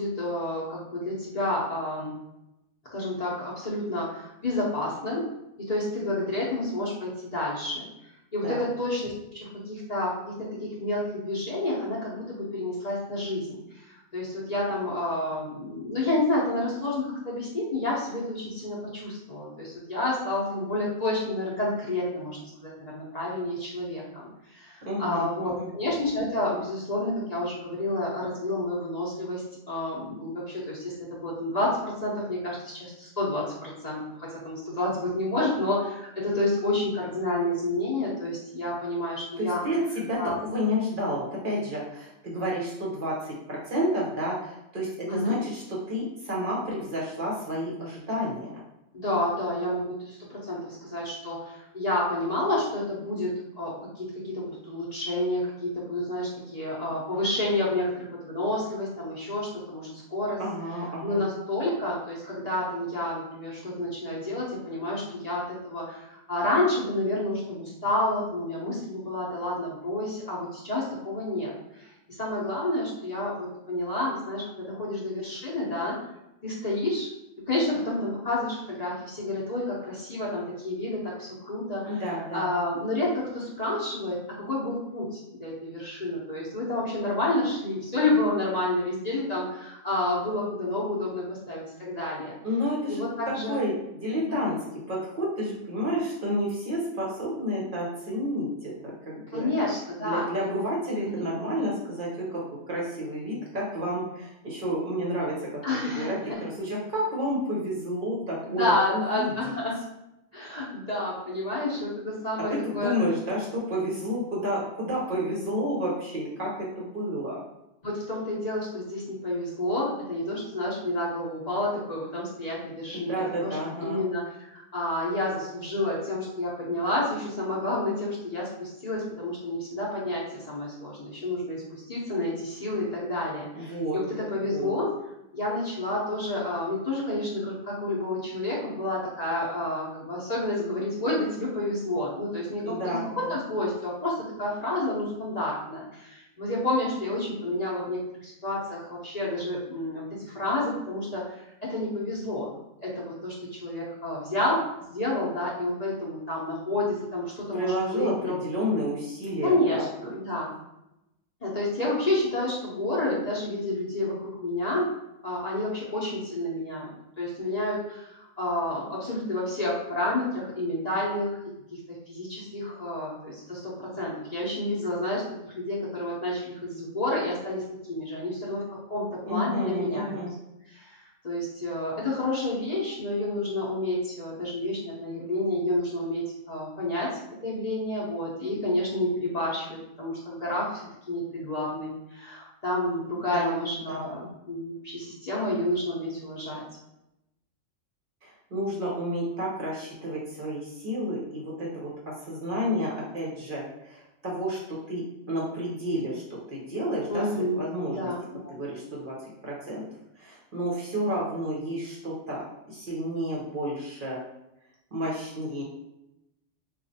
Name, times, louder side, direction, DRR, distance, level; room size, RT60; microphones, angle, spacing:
voice 1, 0.0-2.1 2.9-5.2 5.7-7.9 8.3-39.6 40.2-40.4 45.1-45.4 48.9-60.4 61.0-76.0 76.4-77.1 77.5-81.9 82.3-92.3 92.9-93.6 94.2-94.4 99.3-100.6 101.0-101.3 105.6-106.4 108.4-109.8 110.3-112.9 117.8-123.1 123.4-123.5 123.8-134.9 135.3-154.6 154.9-158.4 159.4-160.5 161.4-164.9 165.2-166.9 167.2-171.4 171.7-175.3 175.5-180.2 180.7-181.0 181.2-196.6 207.1-207.6 207.9-208.2, left 1 dB, 40° left, -6 dB, 0.7 m, -30 dB
voice 2, 24.9-25.7 39.4-48.5 60.4-61.2 81.8-82.5 92.4-94.6 94.9-99.5 100.0-109.5 112.5-117.4 122.9-124.0 133.6-134.0 134.5-134.7 142.6-143.3 157.5-160.2 179.2-180.3 193.2-193.6 193.9-194.0 198.2-208.1 208.5-209.2 209.4-209.9 210.2-214.2 214.9-215.6, equal, 50° right, -4 dB, 0.8 m, -30 dB
4.1 x 2.4 x 2.7 m, 0.88 s
omnidirectional pair, 1.3 m